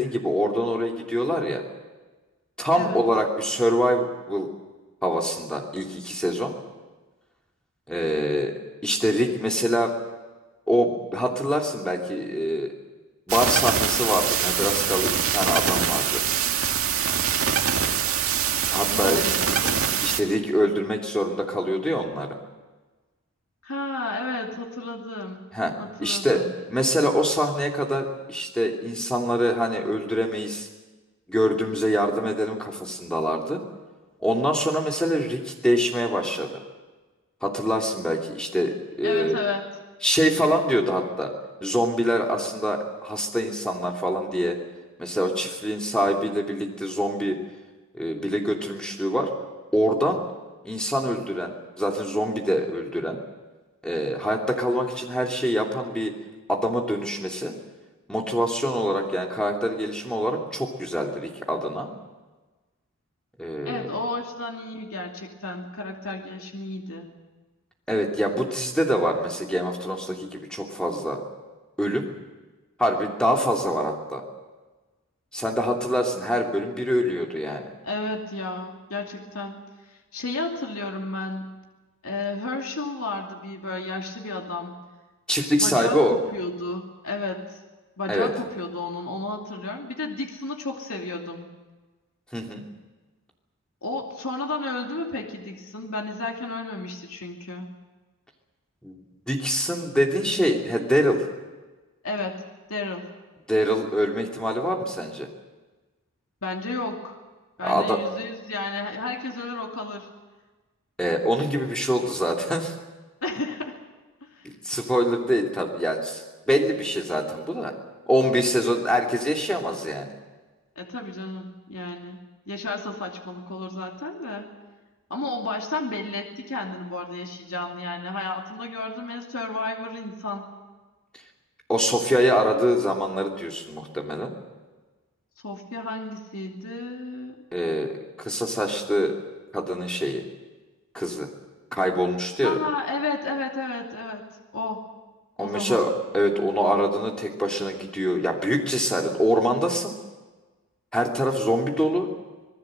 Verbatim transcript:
gibi oradan oraya gidiyorlar ya. Tam evet. olarak bir survival havasında ilk iki sezon. Ee, işte Rick mesela o hatırlarsın belki e, bar sahnesi vardı. Nebraskalı bir tane adam vardı. Hatta işte Rick öldürmek zorunda kalıyordu ya onları. Ha evet hatırladım. He, işte Hatırladım. mesela o sahneye kadar işte insanları hani öldüremeyiz, gördüğümüze yardım edelim kafasındalardı. Ondan sonra mesela Rick değişmeye başladı. Hatırlarsın belki işte e, Evet evet. şey falan diyordu hatta. Zombiler aslında hasta insanlar falan diye. Mesela o çiftliğin sahibiyle birlikte zombi e, bile götürmüşlüğü var. Oradan insan öldüren, zaten zombi de öldüren, e, hayatta kalmak için her şeyi yapan bir adama dönüşmesi motivasyon olarak yani karakter gelişimi olarak çok güzeldir Rick adına. Evet E, o açıdan iyi gerçekten. Karakter gelişimi iyiydi. evet ya bu dizide de var mesela Game of Thrones'taki gibi çok fazla ölüm. Harbi daha fazla var hatta. Sen de hatırlarsın her bölüm biri ölüyordu yani. Evet ya gerçekten. Şeyi hatırlıyorum ben. Ee, Herschel vardı bir böyle yaşlı bir adam. Çiftlik sahibi Bacağı o. kopuyordu. Evet. Bacağı Evet. kopuyordu onun. Onu hatırlıyorum. Bir de Dixon'ı çok seviyordum. Hı hı. O sonradan öldü mü peki Dixon? Ben izlerken ölmemişti çünkü. Dixon dediğin şey, he, Daryl. Evet, Daryl. Daryl ölme ihtimali var mı sence? Bence yok. Bence Adam, yüzde yüz yani herkes ölür o kalır. e, onun gibi bir şey oldu zaten. Spoiler değil tabii yani belli bir şey zaten bu da. on bir sezon herkes yaşayamaz yani. E tabii canım yani. Yaşarsa saçmalık olur zaten de. Ama o baştan belli etti kendini bu arada yaşayacağını yani. Hayatımda gördüğüm en survivor insan. O Sofya'yı aradığı zamanları diyorsun muhtemelen. Sofya hangisiydi? E, kısa saçlı kadının şeyi, kızı kaybolmuştu ya. Ha evet evet evet evet. O. O O mesela zaman. evet onu aradığını tek başına gidiyor. Ya büyük cesaret. Ormandasın. Her taraf zombi dolu.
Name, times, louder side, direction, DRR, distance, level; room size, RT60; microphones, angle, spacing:
voice 1, 0.0-1.6 2.6-4.5 5.0-6.5 7.9-8.5 8.8-9.9 10.7-12.7 13.3-16.2 18.7-19.2 20.0-22.3 25.5-25.7 26.0-26.4 26.7-30.7 31.3-33.6 34.2-36.5 37.4-39.4 40.0-41.3 41.6-44.5 45.0-47.4 47.9-49.3 49.7-50.2 50.6-53.2 53.8-56.1 56.5-57.5 58.1-61.9 63.4-63.9 67.9-71.2 71.8-72.1 72.8-74.2 75.3-77.7 85.3-86.1 88.1-88.3 92.3-92.6 98.8-98.9 99.3-101.2 103.5-105.3 107.6-108.0 111.0-112.7 114.6-117.7 118.1-120.1 131.7-134.3 137.5-137.9 138.2-139.1 139.5-140.2 140.9-141.3 141.7-142.6 145.4-149.9 150.9-152.1, equal, 5° left, 0 dB, 2.9 m, -24 dB
sound 1, 13.3-20.2, right 8 dB, 70° right, 2.0 m, -24 dB
voice 2, 18.9-19.7 23.6-25.5 25.8-26.5 39.0-39.7 63.6-67.1 77.8-79.6 79.9-81.6 82.0-84.7 85.6-87.6 88.0-91.5 93.8-97.7 102.0-102.4 102.7-103.1 106.4-107.2 107.6-110.1 113.2-113.8 114.2-114.5 120.8-122.2 122.5-124.5 125.1-130.5 135.4-137.5 142.4-144.3 144.5-144.9 145.4-145.9, left 2 dB, 75° left, 1 dB, 2.7 m, -32 dB
26.5 x 19.0 x 7.9 m, 1.2 s
head